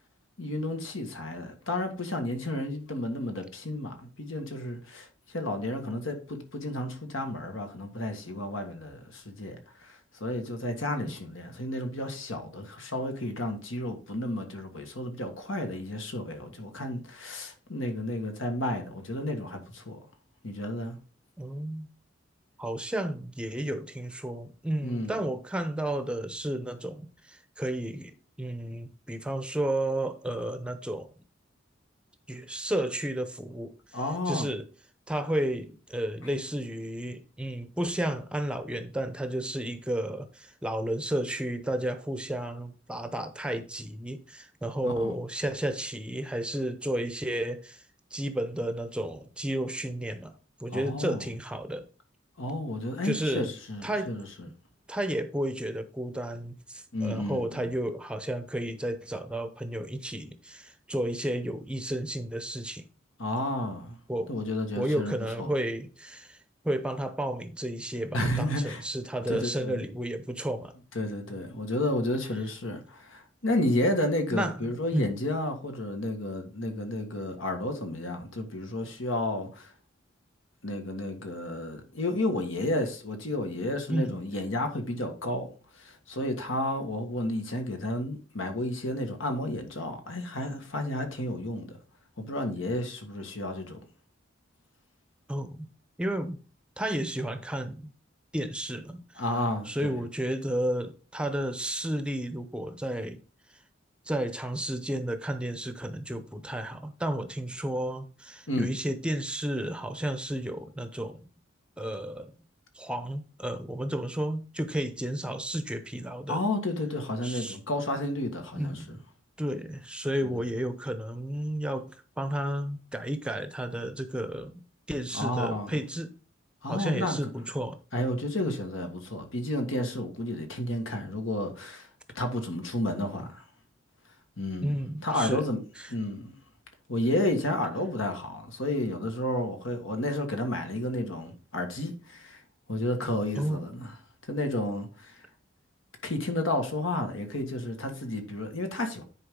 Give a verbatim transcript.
运动器材的，当然不像年轻人那么那么的拼嘛，毕竟就是一些老年人可能在不不经常出家门吧，可能不太习惯外面的世界，所以就在家里训练，所以那种比较小的，稍微可以让肌肉不那么就是萎缩的比较快的一些设备，我就我看那个那个在卖的，我觉得那种还不错，你觉得呢？嗯，好像也有听说，嗯，但嗯我看到的是那种可以，嗯，比方说，呃，那种与社区的服务，就哦是它会呃类似于，嗯，不像安老院，但它就是一个老人社区，大家互相打打太极，然哦后下下棋，还是做一些基本的那种肌肉训练嘛，我觉得这挺哦好的。哦，我觉得哎，确就是实他是是是，他也不会觉得孤单，然后嗯嗯他又好像可以再找到朋友一起做一些有益身心的事情。啊，我我觉得觉得确实我有可不错。能会会帮他报名这一些吧，当成是他的生日对对对礼物也不错嘛。对对对，我觉得我觉得确实是。那你爷爷的那个，比那如说眼嗯。睛啊，或者那个那个那个耳朵怎么样？就比如说需要那个那个，因为因为我爷爷，我记得我爷爷是那种嗯，眼压会比较高，所以他我我以前给他买过一些那种按摩眼罩，哎，还发现还挺有用的。我不知道你爷爷是不是需要这种。哦，因为他也喜欢看电视嘛，啊啊，所以我对，觉得他的视力如果在在长时间的看电视，可能就不太好。但我听说有一嗯，些电视好像是有那种呃黄呃，我们怎么说就可以减少视觉疲劳的。哦，对对对，好像那种高刷新率的，好像是。嗯，对，所以我也有可能要帮他改一改他的这个电视的哦配置，好像哦，也是那个，不错。哎，我觉得这个选择也不错。毕竟电视我估计得天天看，如果他不怎么出门的话，嗯，嗯，他耳朵怎是，么，嗯，我爷爷以前耳朵不太好，所以有的时候我会，我那时候给他买了一个那种耳机，我觉得可有意思了哦，呢。就那种可以听得到说话的，也可以就是他自己，比如因为他喜欢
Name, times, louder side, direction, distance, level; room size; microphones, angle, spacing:
voice 1, 0.4-20.0 20.4-21.0 24.8-25.1 33.9-34.5 44.8-45.1 50.7-51.3 52.4-54.3 56.9-57.7 63.2-64.0 64.3-65.5 68.1-68.8 69.3-69.8 70.9-79.7 80.6-91.7 92.2-93.8 99.2-100.0 108.5-108.7 116.3-118.8 120.3-120.4 125.1-125.8 126.6-127.2 127.9-131.9 132.1-133.4 134.4-134.7 135.0-135.6 135.9-136.3 136.9-142.4 142.7-143.9 144.3-145.2 146.0-149.0, left 1 dB, 85° left, 1.7 m, -31 dB
voice 2, 21.4-21.9 22.6-28.1 28.4-31.1 32.3-34.0 34.3-34.6 35.1-47.8 48.1-51.9 53.0-53.5 53.8-54.2 54.9-62.8 64.1-64.3 64.8-66.4 66.6-70.7 74.3-74.6 74.9-75.1 83.9-84.2 95.3-95.6 96.0-96.4 96.8-97.9 98.3-99.2 99.7-103.2 104.1-111.3 111.8-112.3 112.7-116.4 117.2-117.6 118.5-119.0 119.4-124.6 124.9-126.1 126.7-127.8 134.6-135.4 135.8-135.9 143.4-143.8, right 1 dB, 5° right, 0.6 m, -32 dB
9.9 x 4.5 x 3.7 m
head